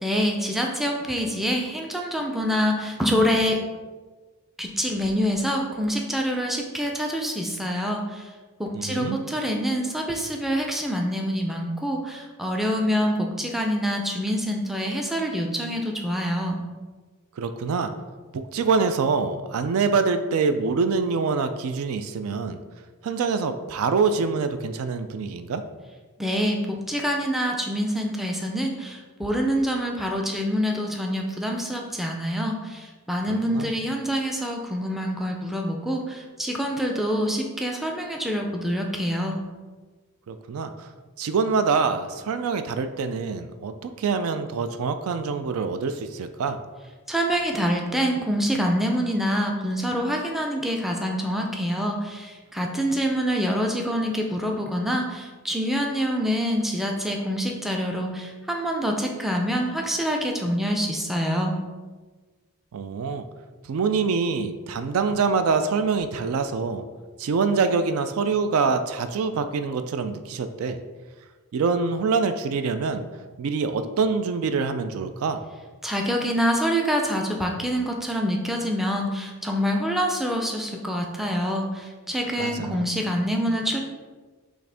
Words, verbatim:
네, 지자체 홈페이지에 행정정보나 조례 규칙 메뉴에서 공식 자료를 쉽게 찾을 수 있어요. 복지로 음, 포털에는 서비스별 핵심 안내문이 많고 어려우면 복지관이나 주민센터에 해설을 요청해도 좋아요. 그렇구나. 복지관에서 안내받을 때 모르는 용어나 기준이 있으면 현장에서 바로 질문해도 괜찮은 분위기인가? 네, 복지관이나 주민센터에서는 모르는 점을 바로 질문해도 전혀 부담스럽지 않아요. 많은 그렇구나. 분들이 현장에서 궁금한 걸 물어보고 직원들도 쉽게 설명해 주려고 노력해요. 그렇구나. 직원마다 설명이 다를 때는 어떻게 하면 더 정확한 정보를 얻을 수 있을까? 설명이 다를 땐 공식 안내문이나 문서로 확인하는 게 가장 정확해요. 같은 질문을 여러 직원에게 물어보거나 중요한 내용은 지자체 공식 자료로 한 번 더 체크하면 확실하게 정리할 수 있어요. 어, 부모님이 담당자마다 설명이 달라서 지원 자격이나 서류가 자주 바뀌는 것처럼 느끼셨대. 이런 혼란을 줄이려면 미리 어떤 준비를 하면 좋을까? 자격이나 서류가 자주 바뀌는 것처럼 느껴지면 정말 혼란스러웠을 것 같아요. 최근 맞아. 공식 안내문을 출,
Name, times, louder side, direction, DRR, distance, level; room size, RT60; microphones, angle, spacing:
voice 1, 0.0-3.6 4.6-8.3 8.6-16.6 26.2-39.4 47.1-61.6 75.8-83.8, equal, ahead, 1 dB, 0.4 m, -26 dB
voice 2, 8.7-9.2 17.4-17.9 18.3-22.6 23.0-25.6 33.3-33.7 40.3-40.9 41.2-46.6 62.7-63.2 63.7-66.8 67.2-70.8 71.5-73.0 73.4-75.4 82.4-82.8, right 5 dB, 70° right, 9 dB, 0.3 m, -25 dB
6.2 x 2.5 x 3.4 m, 1.3 s
head